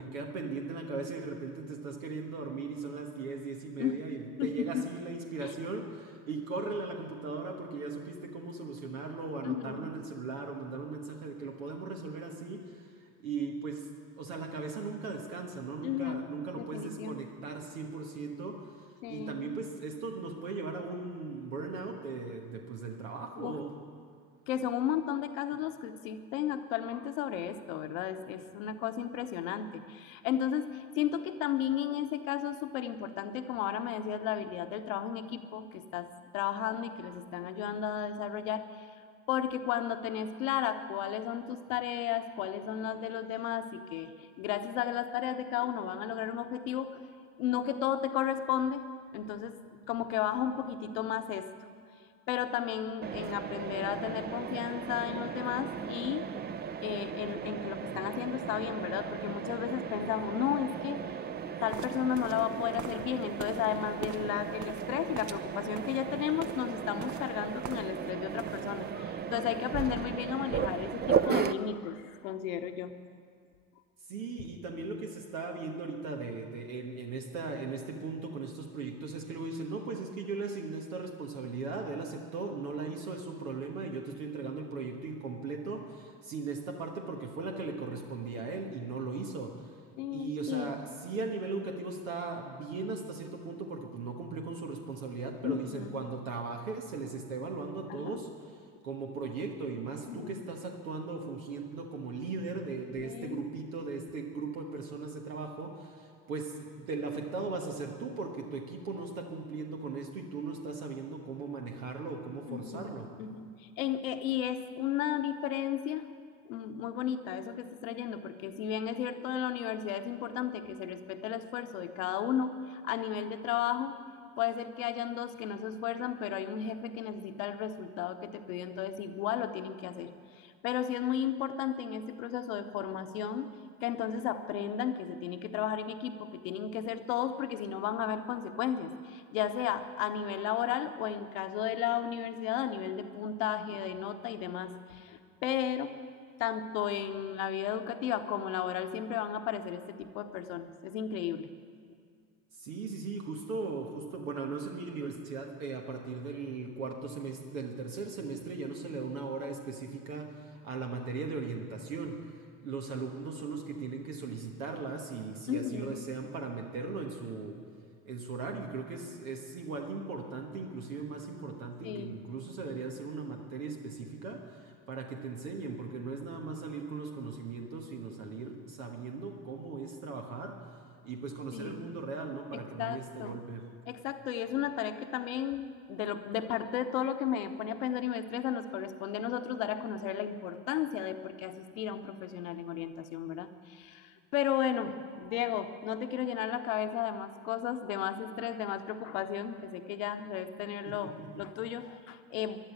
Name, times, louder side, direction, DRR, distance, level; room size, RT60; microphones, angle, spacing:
voice 1, 0.0-13.9 14.2-23.8 74.1-89.7 90.1-113.1 152.5-167.6 168.0-180.8 181.0-183.7 200.9-201.4, right 4 dB, 90° right, 2 dB, 1.4 m, -38 dB
voice 2, 4.4-4.9 9.4-9.9 15.8-16.2 16.5-17.1 19.0-19.6 23.4-23.6 24.5-36.1 36.3-38.7 39.3-44.1 44.4-47.0 47.4-48.8 49.1-49.6 49.9-51.5 52.3-56.3 56.8-61.0 61.6-72.9 90.0-90.7 95.4-96.0 97.9-98.2 100.1-100.4 102.9-103.4 112.5-113.5 113.8-116.1 116.4-123.9 124.4-130.1 130.4-133.5 133.8-145.9 146.4-151.5 165.5-166.0 171.8-172.2 181.5-181.9 182.8-183.3 183.9-202.6, left 10 dB, 80° left, 8 dB, 1.0 m, -34 dB
Mechanisms, 53.0-71.5, right 8 dB, 25° right, 0.5 m, -36 dB
sound 1, 61.7-68.1 68.3-68.9, right 8 dB, 45° right, 0.8 m, -45 dB
13.5 x 11.0 x 8.4 m, 2.1 s
hypercardioid pair, 80°, 40 cm